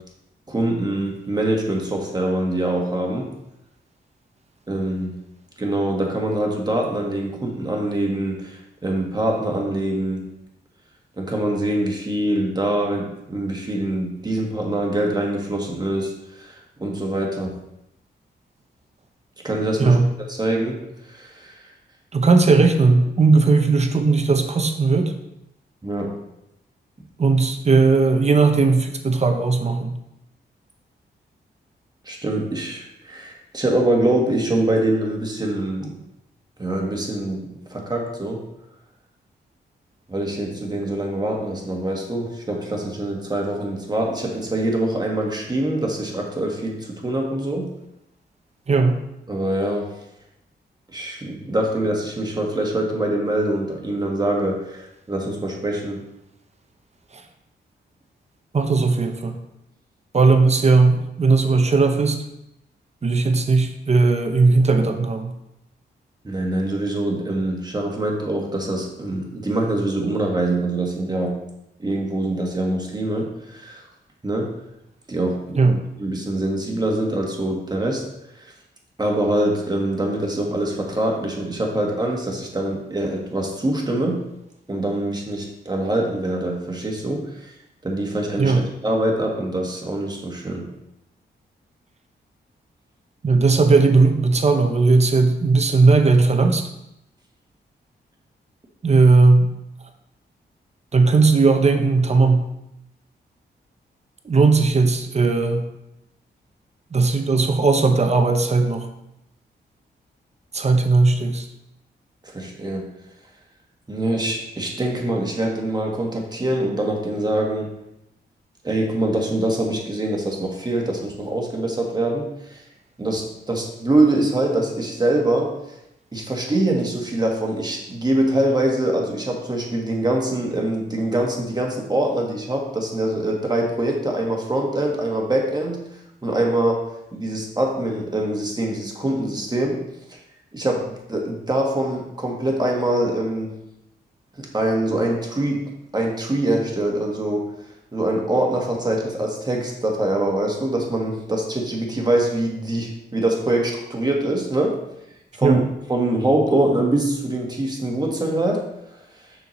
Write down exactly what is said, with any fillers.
Kundenmanagement-Software wollen die ja auch haben. Ähm, genau, da kann man halt so Daten anlegen, Kunden anlegen, ähm, Partner anlegen. Dann kann man sehen, wie viel da, wie viel in diesen Partner Geld reingeflossen ist und so weiter. Ich kann dir das mal Ja. später zeigen. Du kannst ja rechnen, ungefähr wie viele Stunden dich das kosten wird Ja. und äh, je nachdem einen Fixbetrag ausmachen. Stimmt, ich, ich habe aber, glaube ich, schon bei denen ein bisschen, ja, ein bisschen verkackt, so. Weil ich jetzt zu denen so lange warten lassen habe, weißt du? Ich glaube, ich lasse jetzt schon in zwei Wochen jetzt warten. Ich habe ihnen zwar jede Woche einmal geschrieben, dass ich aktuell viel zu tun habe und so. Ja. Aber ja, ich dachte mir, dass ich mich mal vielleicht heute bei denen melde und ihnen dann sage, lass uns mal sprechen. Mach das auf jeden Fall. Vor allem ist ja, wenn das über Sheriff ist, würde ich jetzt nicht äh, irgendwie Hintergedanken haben. Nein, nein, sowieso. Ähm, Scharaf meinte auch, dass das, ähm, die machen ja sowieso Umrah-Reisen, also das sind ja, irgendwo sind das ja Muslime, ne? Die auch Ja. ein bisschen sensibler sind als so der Rest. Aber halt, ähm, dann wird das auch alles vertraglich und ich habe halt Angst, dass ich dann eher etwas zustimme und dann mich nicht dran halten werde, verstehst du? Dann liefere ich eine Ja. schlechte Arbeit ab und das ist auch nicht so schön. Ja, deshalb ja die Be Bezahlung. Wenn du jetzt hier ein bisschen mehr Geld verlangst, äh, dann könntest du dir auch denken, tamam, lohnt sich jetzt, äh, dass du das auch außerhalb der Arbeitszeit noch Zeit hineinsteckst. Verstehe. Ja, ich, ich denke mal, ich werde ihn mal kontaktieren und dann auch denen sagen, ey, guck mal, das und das habe ich gesehen, dass das noch fehlt, das muss noch ausgebessert werden. Und das, das Blöde ist halt, dass ich selber, ich verstehe ja nicht so viel davon. Ich gebe teilweise, also ich habe zum Beispiel den ganzen, ähm, den ganzen, die ganzen Ordner, die ich habe, das sind ja äh, drei Projekte, einmal Frontend, einmal Backend und einmal dieses Admin-System, dieses Kundensystem. Ich habe davon komplett einmal ähm, ein, so ein Tree, ein Tree erstellt, also so ein Ordnerverzeichnis als Textdatei, aber weißt du, dass man, dass ChatGPT weiß, wie, die, wie das Projekt strukturiert ist, ne? Von, Ja. von Hauptordner bis zu den tiefsten Wurzeln halt.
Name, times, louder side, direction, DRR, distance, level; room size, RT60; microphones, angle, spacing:
voice 1, 0.5-3.3 4.7-5.1 5.6-10.2 11.2-17.5 19.4-20.0 20.3-20.8 21.1-21.7 25.8-26.1 32.0-36.0 36.6-38.4 40.1-47.7 49.3-49.9 50.9-56.0 66.2-71.3 71.8-73.8 74.2-74.5 75.1-78.0 78.4-78.5 79.0-84.2 84.7-87.5 87.8-90.7 112.2-112.8 113.9-117.7 118.6-122.6 123.0-125.5 126.1-135.8 136.2-136.8 137.1-139.8 140.1-140.2 140.5-143.5 144.4-145.6 145.9-147.4 147.9-154.7 155.3-155.6 155.9-158.6, right 1 dB, 20° right, 0 dB, 1.5 m, -24 dB
voice 2, 19.8-20.1 22.1-25.1 27.2-30.0 48.7-49.0 58.5-59.4 60.1-62.2 63.0-65.3 75.6-75.8 88.4-88.7 93.2-96.6 98.8-99.5 100.9-102.5 104.3-105.6 106.9-108.9 110.5-111.5 155.4-155.6, right 3 dB, 35° right, 6 dB, 0.8 m, -17 dB
6.9 x 5.7 x 3.2 m, 0.85 s
cardioid pair, 75°, 18 cm